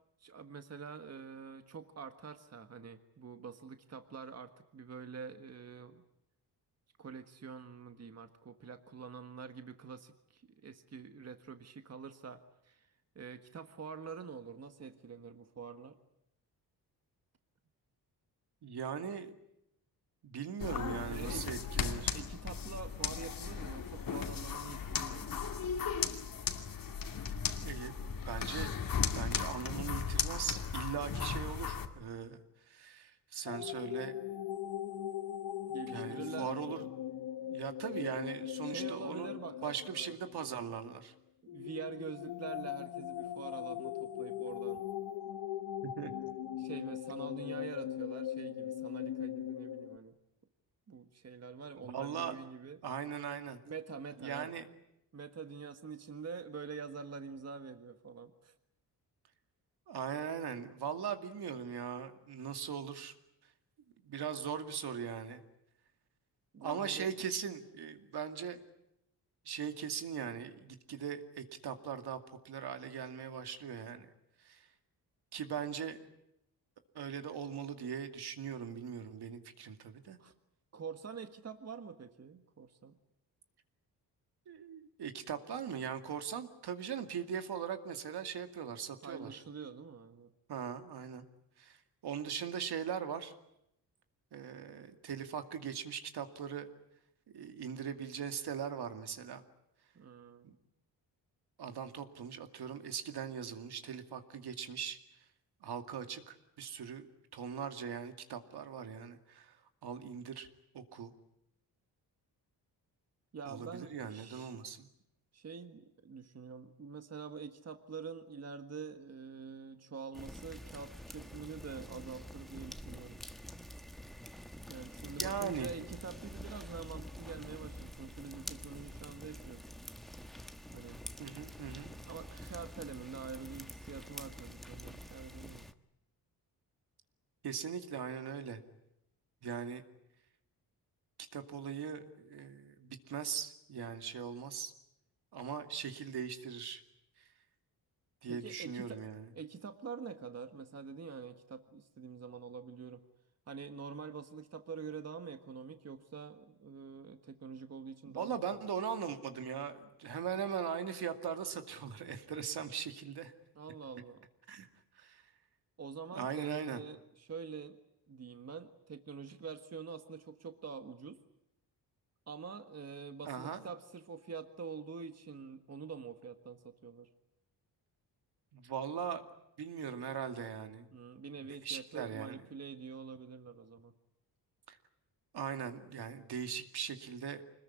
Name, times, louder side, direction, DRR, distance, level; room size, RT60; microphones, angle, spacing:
voice 1, 0.2-6.0 7.0-16.0 21.1-21.5 22.1-25.3 35.7-36.9 38.6-40.2 41.4-44.8 46.6-50.2 50.9-52.8 53.6-54.5 55.1-58.5 66.5-67.1 80.2-80.3 80.7-83.0 89.0-90.3 99.9-100.5 113.3-114.6 115.3-123.2 124.7-129.6 130.7-131.0 132.0-135.7 148.3-149.1 149.3-153.0 153.5-158.6 163.5-164.3 165.8-167.8 168.1-171.2 172.3-177.1 180.9-183.9, right 5 dB, 40° right, 9 dB, 1.5 m, -46 dB
voice 2, 18.6-19.3 20.2-22.1 27.6-28.0 28.3-28.7 29.1-32.4 32.7-34.2 35.9-36.8 37.5-39.3 39.6-41.1 45.8-46.1 51.8-52.4 52.8-53.6 54.2-54.6 59.9-63.1 64.1-65.4 66.6-68.6 69.5-72.2 72.4-74.1 74.4-74.6 75.3-76.0 76.9-80.2 84.5-89.4 90.5-91.3 91.6-91.8 92.0-93.3 94.3-96.7 97.3-99.4 100.4-100.6 101.6-105.0 105.6-107.1 107.3-109.6 109.8-110.5 110.7-111.1 113.5-114.9 125.0-125.7 131.2-131.9 137.4-138.6 139.4-139.8 141.3-144.7 145.3-146.8 148.2-149.3 158.1-163.3 164.5-164.7 165.0-165.2 166.1-166.8 173.2-173.6 178.5-179.2 179.6-180.9 181.6-182.4 184.7-184.8 185.3-187.4, right 7 dB, 70° right, 8 dB, 2.4 m, -40 dB
sound 1, 20.6-31.9, left 6 dB, 55° left, 2.6 m, -36 dB
sound 2, 33.5-40.6 41.5-50.0, left 11 dB, 85° left, 1.1 m, -40 dB
sound 3, 120.1-135.7, equal, ahead, 1.3 m, -47 dB
25.5 x 20.5 x 9.8 m, 0.80 s
cardioid pair, 115°, 40 cm